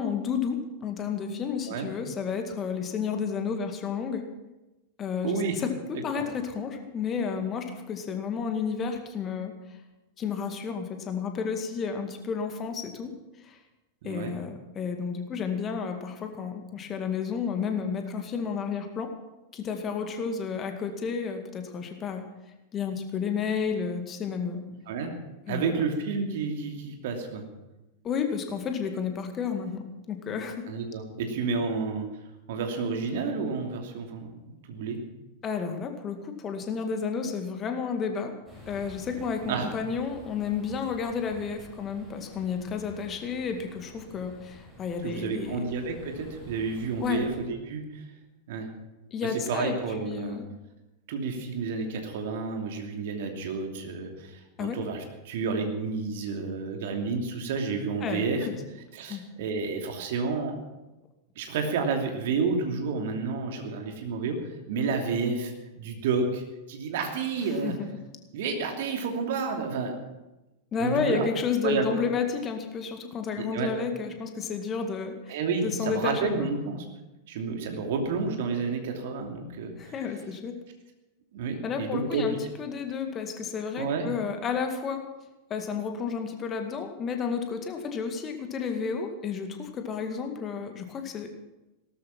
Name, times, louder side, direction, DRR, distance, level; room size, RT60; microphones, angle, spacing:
voice 1, 0.0-4.2 5.0-5.7 6.0-9.5 10.2-13.1 13.4-13.6 14.0-19.1 19.5-22.2 22.7-24.6 25.5-25.7 28.0-30.6 35.4-38.3 38.7-45.6 47.0-47.3 49.1-49.8 50.0-50.5 54.6-54.8 58.0-58.5 59.1-59.2 67.6-67.9 70.7-75.4 75.6-76.5 79.8-80.6 81.6-85.0 85.5-91.3, left 6 dB, 25° left, 6 dB, 2.0 m, -31 dB
voice 2, 5.2-5.5 6.1-6.2 14.0-14.3 24.9-25.1 25.5-27.4 30.7-32.1 32.5-34.3 34.6-35.0 39.5-39.7 45.0-48.1 48.5-48.7 49.5-50.4 51.1-58.5 58.9-60.6 61.4-64.4 64.7-67.7 68.3-69.9 70.8-71.3 71.6-72.0 73.4-73.7 75.3-76.8 77.3-79.9 81.3-82.4 83.8-84.1, right 4 dB, 55° right, 3 dB, 2.8 m, -30 dB
sound 1, 38.5-47.4, equal, 5° left, 7.9 m, -49 dB
18.0 x 13.0 x 6.0 m, 1.0 s
figure-of-eight pair, 90°, 0 cm